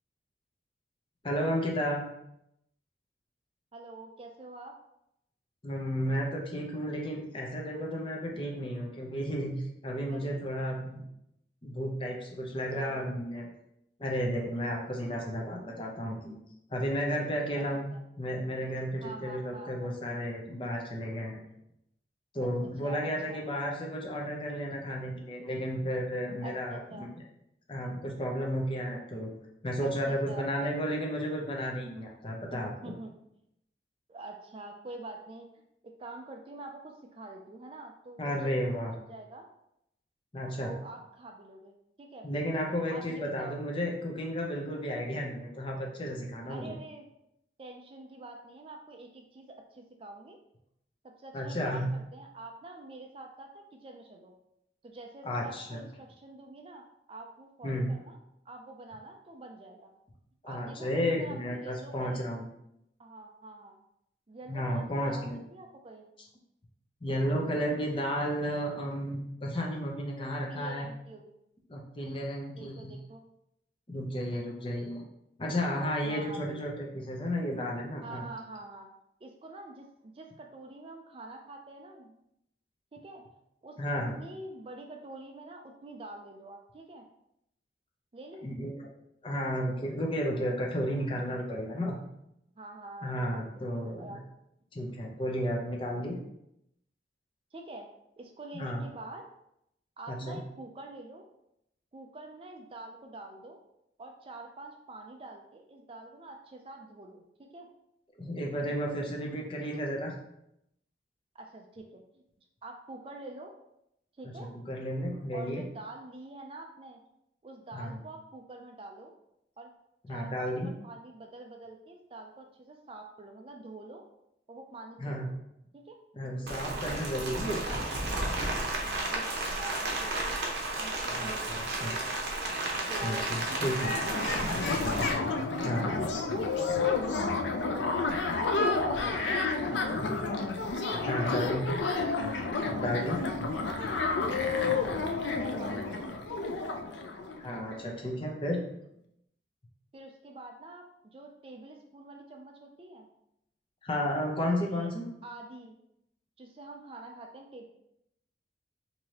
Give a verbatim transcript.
Hello Ankita. Hello, कैसे हो आप? हम्म, मैं तो ठीक हूँ, लेकिन ऐसा देखो तो मैं अभी ठीक नहीं हूँ क्योंकि अभी मुझे थोड़ा भूख टाइप से कुछ लग रहा है। और मैं अरे देखो, मैं आपको सीधा सीधा बात बताता हूँ कि अभी मैं घर पे अकेला हूँ। अच्छा। मे, मेरे घर पे हाँ जितने भी हाँ लोग हाँ थे वो हाँ। सारे बाहर चले गए हैं। तो अच्छा बोला गया था अच्छा। कि बाहर से कुछ ऑर्डर कर लेना खाने के लिए, लेकिन फिर मेरा अच्छा अच्छा। आ, कुछ प्रॉब्लम हो गया है। तो मैं सोच रहा अच्छा था कुछ अच्छा बनाने को, तो लेकिन मुझे कुछ बनाने ही नहीं आता, पता है आपको। अच्छा, कोई बात नहीं। एक काम करती हूँ, मैं आपको कुछ सिखा देती हूँ, है ना? तो वो अरे जल्दी से वाह। बन जाएगा। अच्छा। तो आप खा भी लोगे, ठीक है? लेकिन आपको एक आप चीज मुझे बता दूं, बताओ। मुझे कुकिंग का बिल्कुल भी आइडिया नहीं है, तो आप अच्छे से सिखाना अरे मुझे। अरे, टेंशन की बात नहीं है, मैं आपको एक एक चीज अच्छे से सिखाऊंगी। सबसे अच्छा, एक अच्छा। काम करते हैं, आप ना मेरे साथ साथ ना किचन में चलो। तो जैसे जैसे मैं आपको अच्छा। इंस्ट्रक्शन दूंगी ना, आप वो फॉलो हम्म। करना। आप वो बनाना तो बन जाएगा। तो आप अच्छा, देखोगे एक इधर आपको मिनट, बस येलो पहुंच वाली। रहा हूँ। हाँ हाँ हाँ। येलो हाँ, कलर की पहुंच दाल गया। दिख रही है आपको कहीं? येलो कलर की दाल, अम, पता नहीं मम्मी ने कहाँ रखा पीले है। रंग की होगी। अ, पीले रंग की। देखो देखो। रुक जाइए, रुक जाइए। अच्छा, हाँ, ये हाँ जो हाँ छोटे छोटे पीसेस है ना, ये दाल है ना, हाँ हाँ। हाँ हाँ हाँ। इसको ना जिस जिस कटोरी में हम खाना खाते हैं ना, ठीक है, उस हाँ हाँ। उतनी बड़ी कटोरी में ना उतनी दाल ले लो आप, ठीक है? ले ली? ये- हाँ, रुकिए रुकिए रुकिए, कटोरी निकालना तो पड़ेगा ना। हाँ हाँ हाँ हाँ, निकालो निकालो तो आराम से। ठीक है, बोलिए, आप निकाल ली। ठीक है। इसको लेने हाँ। के बाद आप ना अच्छा। एक कुकर ले लो। कुकर में ना इस दाल को डाल दो। और चार पांच पानी डाल के इस दाल को ना अच्छे से आप धो लो, ठीक है? एक बार एक बार फिर से रिपीट करिएगा जरा। अच्छा ठीक है। आप कुकर ले लो, ठीक अच्छा, है? कुकर ले लें, ले और लिए। जो दाल ली है ना आपने, उस दाल हाँ को आप कुकर में डालो। और हाँ, चार डाल पांच दी। बार पानी बदल बदल के इस दाल को अच्छे से साफ कर लो, मतलब धो लो। और वो पानी हाँ पी लो, ठीक है? हाँ, साफ करना जरूरी है। हाँ बिल्कुल, साफ भी जरूरी है, नीचे भी अच्छा, जरूरी है। अच्छा। तो अच्छा, ठीक है। हाँ इसमें आधी कटोरी ना नमक डाल दो। हाँ, डाली। डाल दी। बस। हाँ, अच्छा, ठीक है, फिर। फिर उसके बाद ना आप जो टेबल स्पून वाली चम्मच होती है, हाँ, कौन सी कौन उससे सी? आधी, जिससे हम खाना खाते हैं,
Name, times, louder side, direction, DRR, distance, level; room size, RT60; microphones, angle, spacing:
voice 1, 1.2-2.0 5.6-9.6 9.8-11.1 11.6-13.5 14.0-16.4 16.7-17.9 18.2-21.4 22.3-27.1 27.7-29.3 29.6-32.9 38.2-38.9 40.3-40.7 42.2-46.7 51.3-51.9 55.2-55.8 57.6-57.9 60.4-62.4 64.5-65.4 67.0-70.9 71.7-72.9 73.9-75.0 75.4-78.3 83.8-84.2 88.4-88.8 89.2-91.9 93.0-94.2 94.7-96.2 98.6-98.8 100.1-100.4 108.2-110.1 114.5-115.6 117.7-118.0 120.1-120.7 125.0-125.3 126.1-127.6 131.1-131.9 133.0-133.9 135.6-135.9 140.0-140.1 141.1-141.7 142.7-143.2 147.4-148.6 153.8-155.1, equal, 30° left, 0 dB, 0.6 m, -33 dB
voice 2, 3.7-4.7 8.6-8.7 10.1-10.4 12.7-13.1 15.0-15.3 17.9-18.0 19.0-19.9 22.4-22.5 22.8-23.4 26.4-27.1 29.8-30.4 32.5-33.1 34.1-35.5 35.8-39.5 40.6-42.3 42.9-43.5 46.5-47.1 47.6-50.4 51.0-54.3 54.8-58.2 58.5-59.9 60.4-62.2 63.0-63.8 64.3-66.1 70.5-71.2 72.6-73.2 76.0-76.4 78.0-78.9 79.2-82.2 82.9-83.2 83.6-83.8 84.1-87.0 88.1-88.5 92.6-94.2 97.5-97.9 98.2-99.3 100.0-101.2 101.9-103.6 104.0-107.2 107.5-107.7 111.3-112.2 112.6-113.5 114.2-114.5 115.3-117.0 117.4-119.1 119.6-119.7 120.1-124.0 124.5-125.4 125.7-126.0 127.3-127.9 128.8-132.2 132.9-133.8 134.0-134.8 135.3-137.4 137.7-139.1 139.7-140.4 140.7-142.1 142.7-146.6 149.9-153.1 154.4-154.9 155.2-155.8 156.4-157.7, right 2 dB, 30° right, 3 dB, 0.3 m, -46 dB
Rain, 126.5-135.1, right 2 dB, 65° right, 0.8 m, -33 dB
sound 1, 132.9-133.0 133.2-147.8, left 4 dB, 80° left, 0.4 m, -30 dB
4.6 x 2.7 x 2.8 m, 0.79 s
head